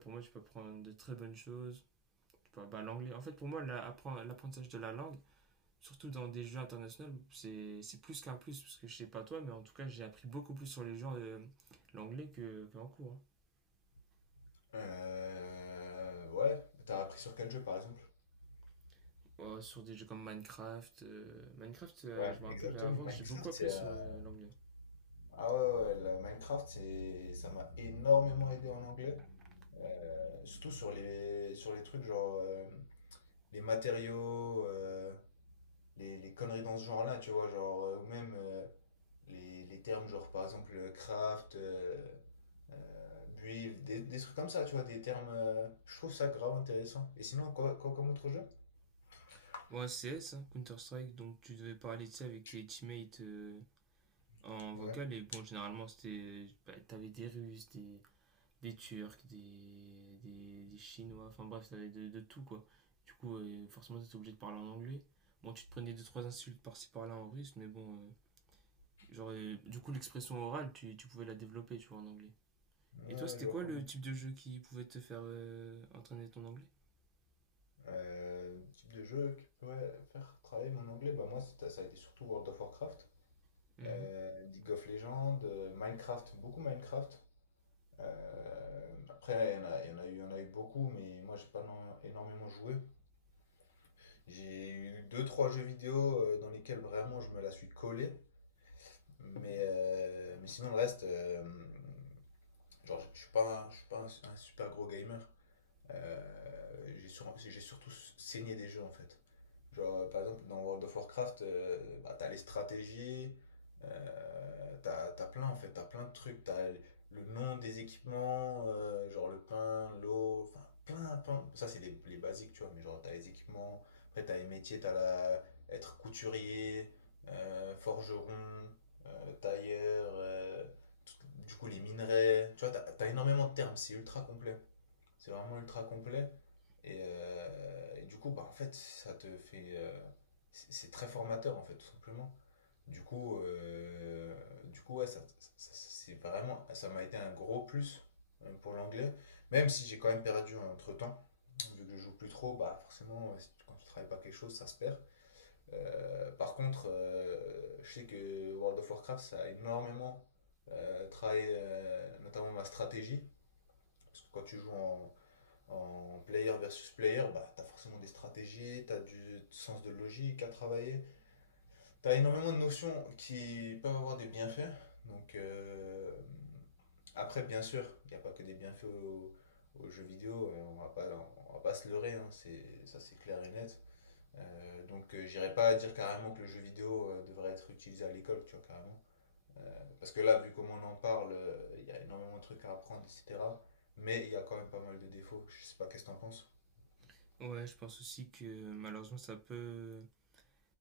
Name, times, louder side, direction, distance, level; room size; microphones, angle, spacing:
voice 1, 0.0-1.8 2.5-5.5 5.8-13.3 19.4-24.6 49.3-53.7 54.4-58.0 58.6-65.1 65.4-68.2 68.5-68.6 69.0-72.4 73.1-76.7 83.8-84.1 197.0-200.4, right 5 dB, 20° right, 0.6 m, -46 dB
voice 2, 14.7-18.1 22.1-24.3 25.2-33.2 33.5-35.3 36.0-38.8 39.3-42.2 42.7-48.6 49.1-49.7 52.5-52.6 54.7-55.0 69.0-69.1 72.9-73.9 77.8-83.1 83.8-87.2 88.0-92.9 94.0-98.2 98.7-102.2 102.8-105.3 105.8-109.2 109.7-113.5 113.8-130.8 131.1-134.7 135.2-136.4 136.8-140.2 140.5-142.4 142.9-145.3 145.6-148.0 148.4-160.2 160.7-163.3 164.1-171.4 171.7-176.7 177.1-189.0 189.6-193.7 194.0-196.5, left 6 dB, 85° left, 0.8 m, -40 dB
2.5 x 2.0 x 2.7 m
supercardioid pair, 170°, 0 cm